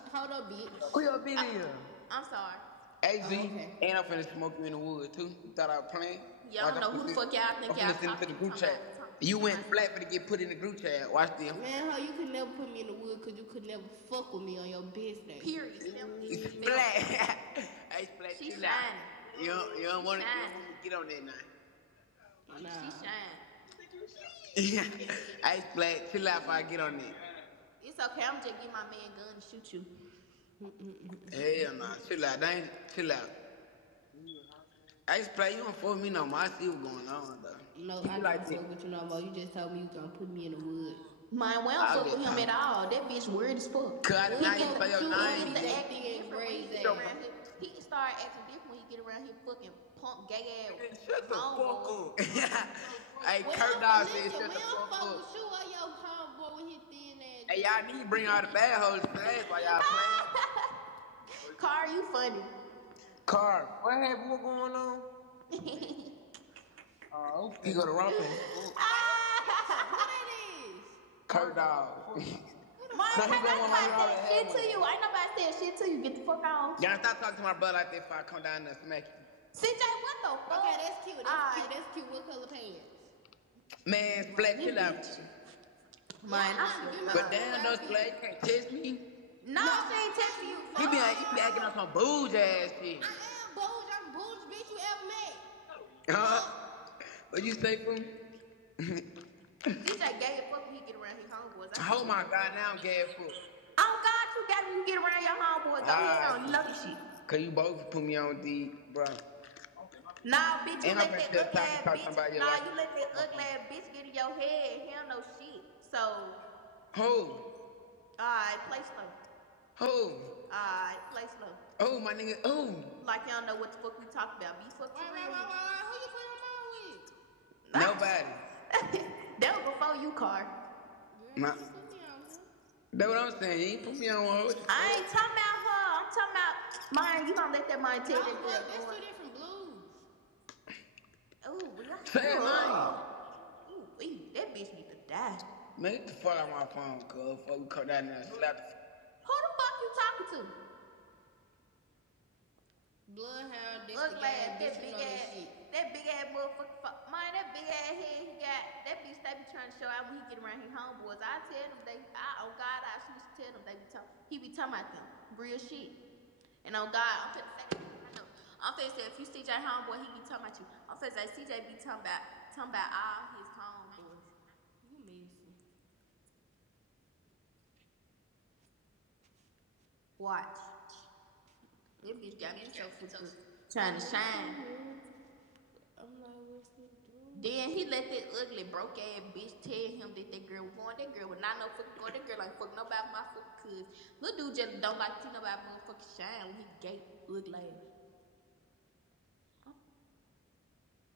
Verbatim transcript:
Hold up, bitch. Who your bitch is? I'm sorry. A Z, okay. And I'm finna smoke you in the wood too. You thought I was playing? Y'all don't know who the fuck y'all think y'all talking to the group chat. You went flat for to get put in the group chat. Watch this. Man, how you could never put me in the wood because you could never fuck with me on your best day. Period. It's flat. Hey, flat. She shine. You don't, you don't want to get on that night. Nah. She shine. Ice Black, chill out if I get on it. It's okay, I'm just getting my man gun to shoot you. Hell nah, chill out, they ain't, chill out. Ice Black, you don't fuck with me no more, I see what's going on though. No, I don't like fuck with you no more, you just told me you gonna put me in the wood. Man, we don't fuck with him at all, that bitch weird as fuck. Cause now you play your name. He start acting different when he get around here fucking punk gay ass. Shut the fuck up. Hey, Kurt Dog said shut the fuck up. You or your homeboy with his thin ass. Hey, y'all need to bring all the bad hoes fast while y'all playing. Car, you funny. Car, what happened? What going on? Oh, okay. He go to romping. What it is? Kurt Dog. Mom, so ain't nobody said shit to you. Ain't nobody said shit to you. Get the fuck on. Y'all stop talking to my brother like that before I come down and smack you. C J, what the fuck? Okay, that's cute. That's right. cute. That's cute. What color pants? Man, Black, chill out. Mine. But damn, those Black can't test me. No, she ain't testing you. He be, he be acting on some booge ass shit. I am booge. I'm the booge bitch you ever met. Huh? What you say, fool? D J gay as fuck when he get around his homeboys. Oh my God, now I'm gay as fuck. Oh God, you got when you get around your homeboys. Don't uh, you know you shit. Cause you both put me on D, bro. Nah, bitch, you let that ugly ass bitch. Nah, you let that ugly ass bitch get in your head. He don't know shit. So. Who? Alright, play slow. Who? Alright, play slow. Oh, my nigga. Oh. Like y'all know what the fuck we talk about. Be fuck for real. Who you playing around with? Nobody. That was before you, Car. My, that's what I'm saying. You ain't put me on one. I ain't talking about her. I'm talking about mine. You gonna let that mind take it? No, that's two different blues. Ooh, we got say mine. Ooh, wee, that bitch need to die. Man, get the fuck out of my phone, cuz. Before we come down there and slap the. Who the fuck you talking to? Bloodhound, this look like that big ass, that big ass motherfucker. Man, that big ass head he got. That bitch they be trying to show out when he get around his homeboys. I tell them they, I on God, I should tell them they be talking. He be talking about them real shit. And on God, I'm finna say that. I know. I'm finna say if you C J homeboy, he be talking about you. I'm finna say C J be talking about, talking about all his homeboys. You messy. Watch. This bitch got me so trying to shine. I'm like, what's he doing? Then he let that ugly broke ass bitch tell him that that girl was going. That girl was not no fucking going. That girl like fuck nobody my fucking cuz. Little dude just don't like to see nobody motherfucking shine when he gay ugly ass.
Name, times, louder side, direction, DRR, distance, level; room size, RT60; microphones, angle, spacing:
voice 1, 0.1-1.0 3.2-3.7 11.5-15.5 22.5-23.1 30.6-32.0 37.7-41.0 44.2-47.1 53.4-57.8 63.1-63.2 65.7-66.2 68.9-71.0 72.8-74.1 80.5-82.9 86.3-88.1 89.6-91.7 93.0-95.4 96.2-96.5 102.0-102.1 120.0-120.1 120.6-120.8 124.9-127.0 131.1-132.5 136.7-136.8 138.1-139.8 143.4-143.8 153.1-155.5 173.9-174.0 174.8-175.5 180.9-181.1 182.0-183.3 183.8-185.6 186.0-187.5 192.0-192.2 197.7-197.8, right 4 dB, 35° right, 9 dB, 0.5 m, -41 dB
voice 2, 0.8-1.8 3.0-3.5 3.8-6.2 6.6-7.2 7.8-8.8 9.2-11.6 15.8-18.9 19.3-21.4 22.5-22.6 23.8-27.5 31.3-33.3 34.1-34.6 35.1-37.7 38.0-38.6 41.8-42.4 44.0-45.7 46.8-47.0 50.8-55.2 57.5-60.1 61.4-61.6 63.3-65.1 67.1-68.8 71.3-72.6 73.2-74.6 76.8-79.0 83.9-85.3 87.1-89.0 90.8-93.0 95.7-96.4 97.0-98.1 98.8-99.1 99.6-100.0 101.7-103.3 105.8-106.3 107.3-109.2 109.6-110.2 110.8-112.6 113.3-113.4 116.9-117.4 119.8-120.3 121.8-122.9 127.7-128.2 131.4-131.6 132.9-135.0 140.7-140.8 141.8-142.9 145.8-148.6, left 8 dB, 80° left, 15 dB, 0.3 m, -33 dB
voice 3, 2.1-2.6 3.2-3.3 6.4-8.8 9.4-9.6 15.4-16.3 16.6-16.8 18.3-19.0 20.0-20.5 22.7-23.4 27.8-30.0 40.8-41.0 41.3-43.9 44.4-44.7 45.1-47.3 47.6-50.8 51.2-51.9 58.1-58.4 59.2-60.8 61.3-62.5 65.5-66.1 68.1-70.1 72.9-76.8 79.5-80.8 81.2-81.7 84.3-84.9 85.5-85.6 86.2-87.4 89.4-91.0 99.8-102.5 103.3-103.5 103.8-107.0 110.2-112.1 112.4-115.6 115.9-116.4 118.2-119.1 120.5-121.6 123.0-125.5 127.7-127.9 128.7-130.5 134.7-136.5 136.9-138.9 141.4-143.0 143.7-144.8 145.1-145.4 149.2-150.5 153.9-155.3 155.7-156.5 156.8-164.0 164.3-165.9 166.6-167.7 168.0-170.5 170.9-172.2 172.6-174.2 180.2-180.5 182.0-183.3 183.7-184.6 187.3-193.2 193.6-197.0 197.3-197.8 199.7-199.8, right 6 dB, 90° right, 10 dB, 0.5 m, -35 dB
14.5 x 10.5 x 3.4 m, 2.6 s
head